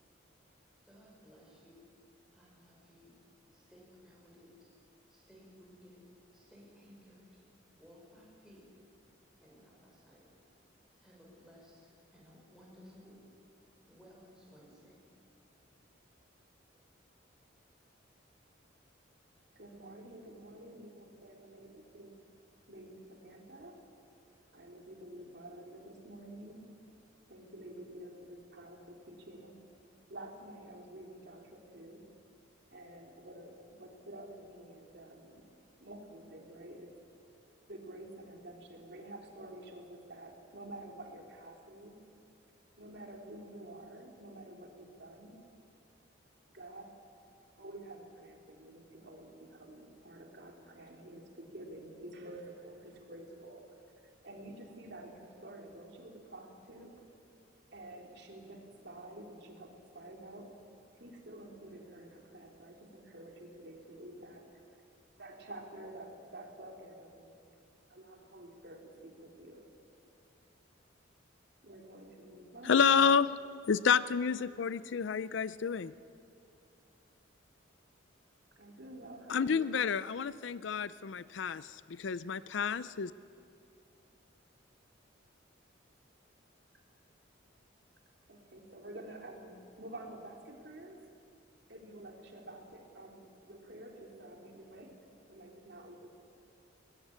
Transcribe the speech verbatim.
God bless you. I love you. Stay grounded. Stay rooted. Stay anchored. Walk by faith and not by sight. Have a blessed and a wonderful Wellness Wednesday. Good morning. Good morning. This is Lady Samantha. I will be the lead moderator this morning. Thank you, Lady Bill, for this powerful teaching. Last night I was reading Joshua two, and what, what stood out to me is um, multiple things, right? It's the grace and redemption. Rahab's story shows us that no matter what your past is, no matter who you are, no matter what you've done, God always has a plan for you. You've always become part of God's plan. He is forgiving, He's merciful, He's graceful. And you just see that in her story. When she was a prostitute and she hit the spies and she helped the spies out, He still included her in her plan. So I just encourage you today to read that, that chapter, that, that book, and allow the Holy Spirit to speak with you. We're going to move on. Hello, it's Doctor Music forty-two. How are you guys doing? I'm doing well. I'm doing better. I want to thank God for my past, because my past is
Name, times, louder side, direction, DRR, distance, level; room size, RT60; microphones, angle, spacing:
voice 1, 0.8-1.9 2.3-3.2 3.5-4.7 5.1-7.3 7.7-8.7 9.4-10.3 11.0-13.2 13.9-15.1, equal, 5° right, -5 dB, 5.7 m, -58 dB
voice 2, 19.6-22.1 22.7-23.8 24.5-26.6 27.3-29.6 30.1-32.0 32.7-35.5 35.8-36.9 37.7-42.0 42.8-45.4 46.5-46.9 47.6-53.6 54.2-56.9 57.7-60.5 61.0-64.5 65.2-67.4 67.9-69.7 71.6-73.1 78.6-79.8 88.3-91.0 91.7-94.9 95.3-96.1, right 1 dB, 55° right, 1 dB, 3.3 m, -49 dB
voice 3, 72.6-73.3 73.7-75.9 79.3-83.1, left 6 dB, 70° left, 16 dB, 0.5 m, -29 dB
21.0 x 19.5 x 8.7 m, 2.5 s
head